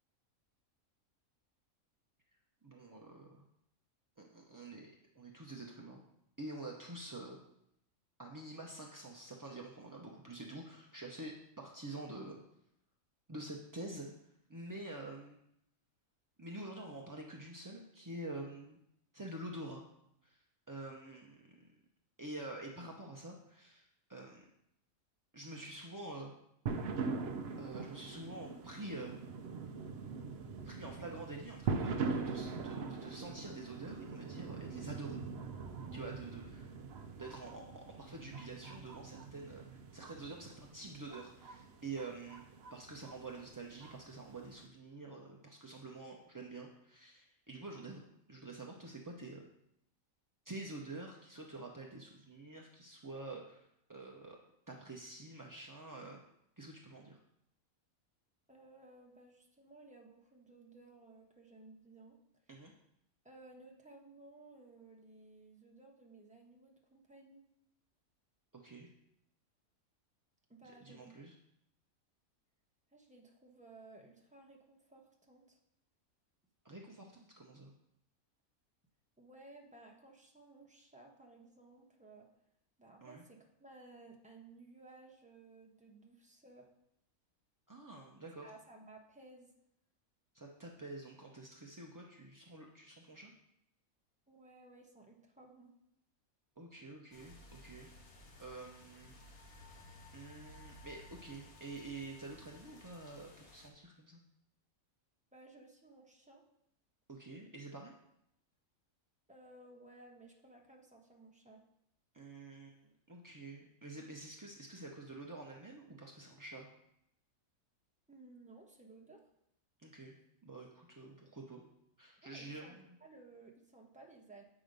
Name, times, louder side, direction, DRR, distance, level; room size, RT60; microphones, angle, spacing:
voice 1, 2.6-3.4 4.2-6.0 6.4-7.4 8.2-12.4 13.3-14.1 14.5-15.4 16.4-18.8 19.1-19.8 20.2-21.7 22.2-24.4 25.3-26.3 27.6-29.2 30.6-35.2 35.9-36.7 37.2-42.4 42.7-48.0 48.3-49.5 50.4-54.4 54.7-56.2 56.6-57.2 62.5-62.7 68.5-68.9 70.8-71.3 76.6-77.7 83.0-83.2 87.7-88.5 90.3-93.3 96.6-97.9 98.4-99.1 99.6-99.8 100.1-104.2 107.1-107.9 112.1-116.7 119.8-120.2 120.4-121.6 122.0-123.0, right 2 dB, 25° right, -1 dB, 0.4 m, -48 dB
sound 1, 26.7-44.6, right 4 dB, 60° right, 0.7 m, -42 dB
voice 2, 58.5-62.2 63.2-67.5 70.5-71.1 72.9-75.6 79.2-82.3 82.8-86.7 88.4-89.5 94.3-95.7 105.3-106.4 109.3-111.6 118.1-119.2 122.2-124.4, right 2 dB, 5° right, 0 dB, 0.9 m, -58 dB
sound 2, 97.1-103.7, left 1 dB, 75° left, 1.7 m, -57 dB
7.7 x 4.9 x 5.2 m, 0.77 s
omnidirectional pair, 1.5 m